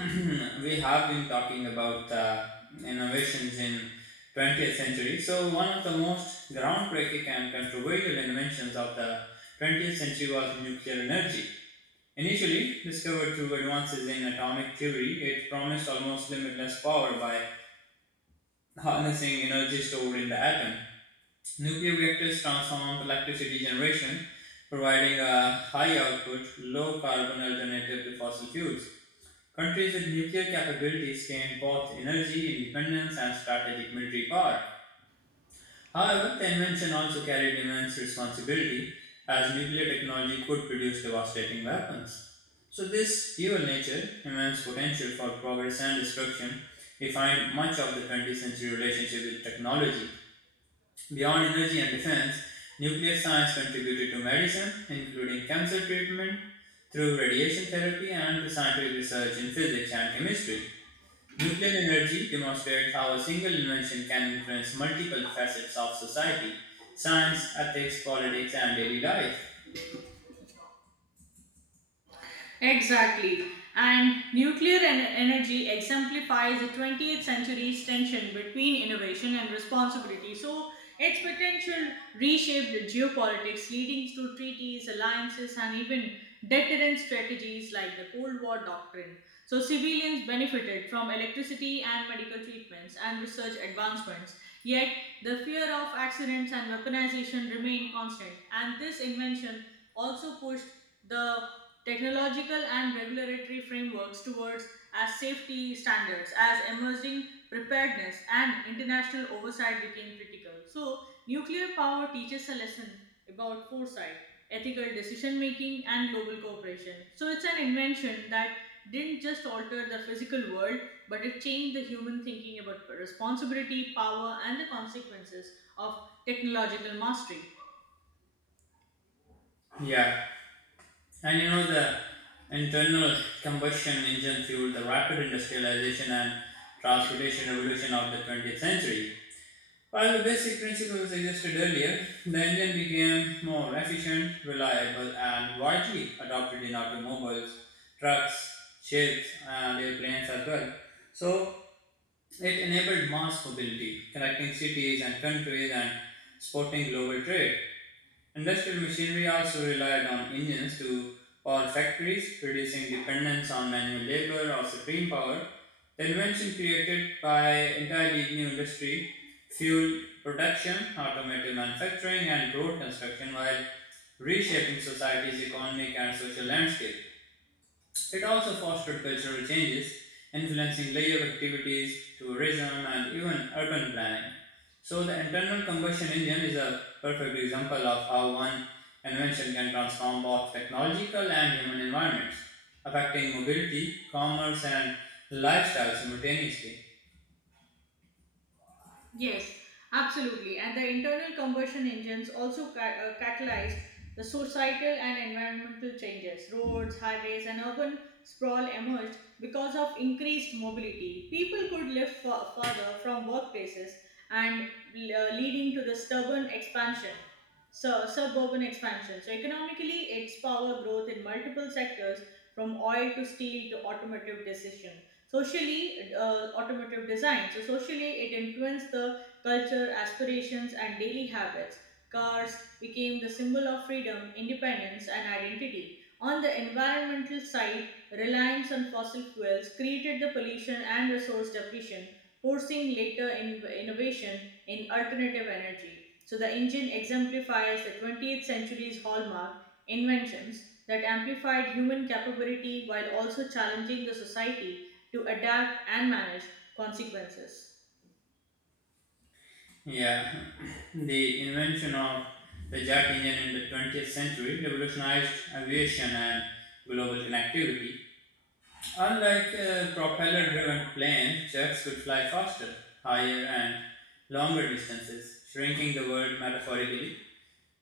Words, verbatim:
we have been talking about uh, innovations in twentieth century. So one of the most groundbreaking and controversial inventions of the twentieth century was nuclear energy. Initially discovered through advances in atomic theory, it promised almost limitless power by harnessing energy stored in the atom. Nuclear reactors transformed electricity generation, providing a high output, low carbon alternative to fossil fuels. Countries with nuclear capabilities gained both energy independence and strategic military power. However, the invention also carried immense responsibility as nuclear technology could produce devastating weapons. So, this dual nature, immense potential for progress and destruction, defined much of the twentieth century relationship with technology. Beyond energy and defense, nuclear science contributed to medicine, including cancer treatment through radiation therapy and scientific research in physics and chemistry. Nuclear energy demonstrates how a single invention can influence multiple facets of society, science, ethics, politics, and daily life. Exactly. And nuclear en- energy exemplifies the twentieth century's tension between innovation and responsibility. So, its potential reshaped geopolitics, leading to treaties, alliances, and even deterrent strategies like the Cold War doctrine. So, civilians benefited from electricity and medical treatments and research advancements, yet, the fear of accidents and weaponization remained constant. And this invention also pushed the technological and regulatory frameworks towards as safety standards as emerging preparedness and international oversight became critical. So, nuclear power teaches a lesson about foresight, ethical decision making, and global cooperation. So, it's an invention that didn't just alter the physical world, but it changed the human thinking about responsibility, power, and the consequences of technological mastery. Yeah, and you know, the internal combustion engine fueled the rapid industrialization and transportation revolution of the twentieth century. While the basic principles existed earlier, the engine became more efficient, reliable, and widely adopted in automobiles, trucks, ships, and airplanes as well. So, it enabled mass mobility, connecting cities and countries and supporting global trade. Industrial machinery also relied on engines to power factories, reducing dependence on manual labor or supreme power. The invention created by entirely new industry fueled production, automotive manufacturing, and road construction while reshaping society's economic and social landscape. It also fostered cultural changes, influencing layered activities, tourism, and even urban planning. So, the internal combustion engine is a perfect example of how one invention can transform both technological and human environments, affecting mobility, commerce, and lifestyle simultaneously. Yes, absolutely. And the internal combustion engines also ca- uh, catalyzed the societal and environmental changes. Roads, highways, and urban sprawl emerged because of increased mobility. People could live fa- farther from workplaces and uh, leading to the stubborn expansion. So, suburban expansion. So, economically, its power growth in multiple sectors from oil to steel to automotive decision. Socially, uh, automotive design. So, socially, it influenced the culture, aspirations, and daily habits. Cars became the symbol of freedom, independence, and identity. On the environmental side, reliance on fossil fuels created the pollution and resource depletion, forcing later in- innovation in alternative energy. So, the engine exemplifies the twentieth century's hallmark inventions that amplified human capability while also challenging the society to adapt and manage consequences. Yeah, the invention of the jet engine in the twentieth century revolutionized aviation and global connectivity. Unlike uh, propeller driven planes, jets could fly faster, higher, and longer distances, shrinking the world metaphorically.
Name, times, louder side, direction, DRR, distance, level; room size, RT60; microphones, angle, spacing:
voice 1, 0.0-11.4 12.2-17.5 18.8-20.8 21.6-28.8 29.6-34.6 35.6-38.9 39.3-42.2 42.7-50.1 51.1-56.4 56.9-60.6 61.4-69.4 127.6-127.8 129.7-130.2 131.2-132.2 132.5-139.1 139.3-139.5 139.9-147.5 148.0-148.5 148.8-150.7 151.1-151.5 152.4-155.9 156.5-157.6 158.3-161.1 161.4-165.4 166.0-169.0 169.5-173.6 174.2-176.9 178.1-184.3 184.8-186.8 187.0-188.6 189.0-192.4 192.8-194.9 195.3-196.7 206.6-206.9 259.4-259.6 259.9-266.5 266.9-267.9 268.7-272.7 273.0-273.7 274.3-277.1, equal, 5° left, -10 dB, 0.8 m, -30 dB
voice 2, 69.7-70.7 72.1-94.9 95.2-99.6 100.0-100.6 101.0-101.4 101.9-104.7 104.9-107.2 107.5-111.0 111.3-113.0 113.3-114.2 114.5-118.5 118.9-120.8 121.1-125.5 125.8-125.9 126.3-127.5 135.8-135.9 137.0-137.1 199.1-199.5 199.9-203.7 204.2-208.0 208.4-213.9 214.3-217.2 217.7-222.2 222.6-225.0 225.3-229.2 229.4-231.7 232.1-235.9 236.2-237.8 238.1-242.1 242.4-246.0 246.3-249.5 249.9-250.6 250.9-254.8 255.1-256.5 256.7-257.6 270.1-270.4, right 3 dB, 45° right, 2 dB, 0.6 m, -32 dB
4.8 x 3.6 x 2.3 m, 0.72 s
head